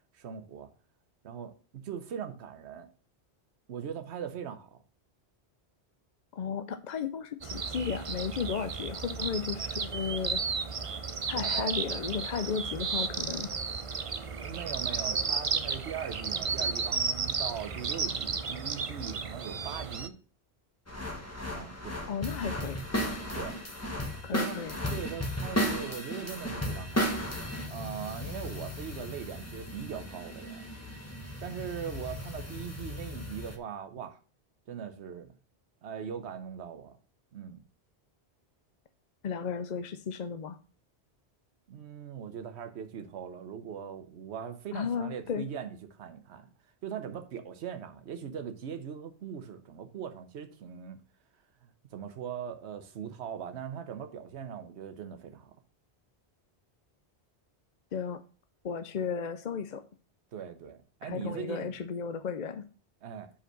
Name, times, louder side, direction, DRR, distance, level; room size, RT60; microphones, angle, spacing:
voice 1, 0.1-0.7 1.2-2.9 3.7-4.8 11.3-11.7 14.4-20.1 21.5-22.1 23.3-23.6 24.3-24.6 24.9-27.1 27.7-30.7 31.4-34.2 34.7-35.3 35.8-36.9 37.3-37.6 41.7-46.5 46.8-51.0 51.6-55.5 60.3-61.7 63.0-63.3, right 8 dB, 80° right, 7 dB, 1.1 m, -40 dB
voice 2, 6.3-10.4 11.3-13.5 22.1-22.9 24.2-24.8 39.2-40.6 44.7-45.4 57.9-58.2 58.6-59.8 61.0-62.7, left 6 dB, 50° left, 9 dB, 0.6 m, -34 dB
sound 1, 7.4-20.1, right 5 dB, 40° right, 0.6 m, -33 dB
sound 2, 20.9-33.6, equal, 15° left, 1.1 m, -35 dB
5.7 x 5.1 x 6.5 m, 0.38 s
omnidirectional pair, 1.1 m